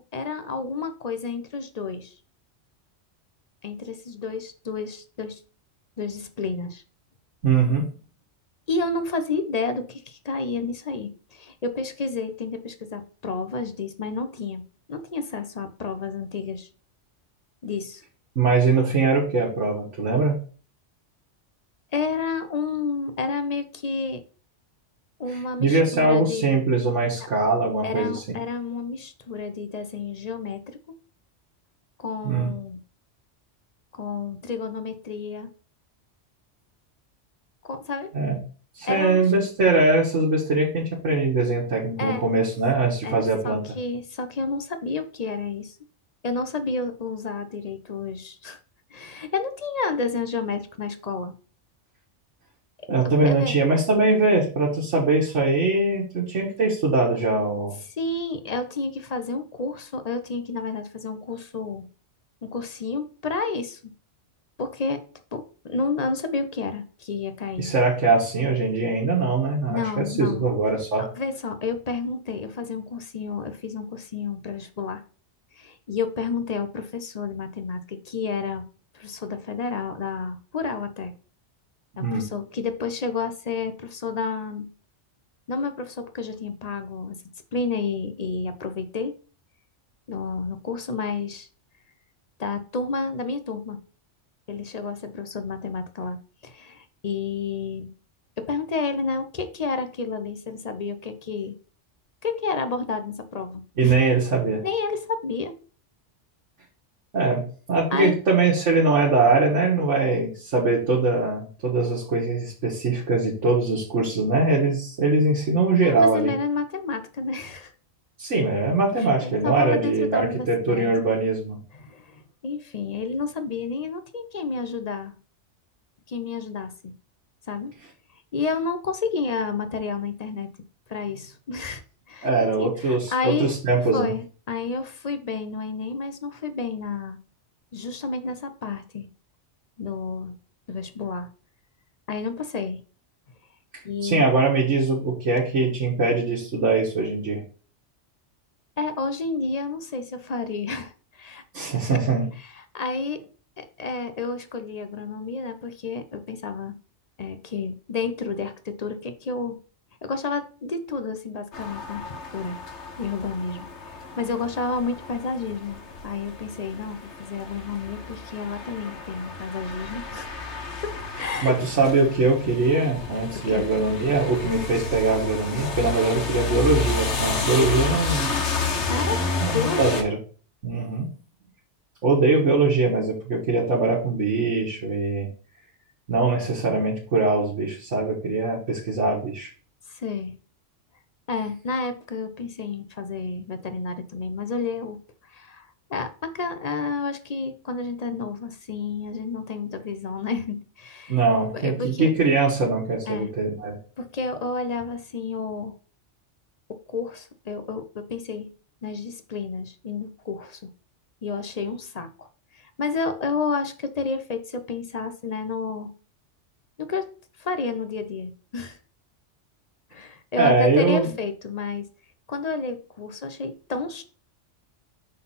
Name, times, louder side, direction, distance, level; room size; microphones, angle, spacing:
voice 1, 0.1-2.1 3.6-5.4 6.0-6.8 8.7-14.6 14.9-16.7 17.6-18.0 21.9-24.2 25.2-26.6 27.8-30.8 32.0-32.8 33.9-35.5 37.6-38.1 38.8-39.2 42.0-42.2 43.0-45.7 46.2-48.6 48.9-51.3 53.2-53.6 58.0-61.9 62.4-63.9 64.6-65.0 65.3-67.7 69.7-70.5 71.0-75.0 75.6-78.7 78.9-81.1 82.0-84.7 85.5-87.2 87.5-89.2 90.1-91.5 92.4-93.8 94.5-97.9 98.4-101.6 102.2-104.0 104.6-105.5 107.9-108.2 115.8-117.7 119.0-121.1 121.8-125.1 126.1-126.9 127.5-127.7 128.3-130.5 130.9-131.8 132.1-132.3 132.6-133.5 133.9-137.2 137.7-139.1 139.8-140.4 140.7-141.3 142.1-142.8 143.8-144.3 148.8-151.4 151.7-151.8 152.4-153.2 153.6-156.8 157.2-159.6 160.0-162.0 162.3-162.6 163.0-170.3 170.8-171.6 173.3-173.7 178.9-179.2 179.5-180.1 189.9-190.3 191.3-195.0 195.3-201.2 201.5-202.1 203.1-203.3 204.0-205.8 206.7-208.5 208.8-210.6 211.2-212.3 212.5-215.9 216.8-217.1 217.4-218.8 219.9-221.9 222.3-224.0, left 4 dB, 40° left, 0.6 m, -30 dB
voice 2, 7.4-7.9 18.4-20.4 25.3-28.2 32.2-32.5 38.1-38.4 38.8-43.6 52.9-57.8 67.6-71.1 82.0-82.2 103.8-104.6 107.1-116.3 118.2-121.6 132.2-134.2 144.0-147.4 151.5-152.3 171.4-178.3 179.4-180.2 180.6-181.1 182.0-185.3 186.1-189.5 201.1-203.8 220.4-221.1, right 3 dB, 85° right, 1.7 m, -22 dB
sound 1, 161.5-180.0, left 4 dB, 70° left, 1.4 m, -31 dB
5.8 x 3.9 x 5.5 m
omnidirectional pair, 1.2 m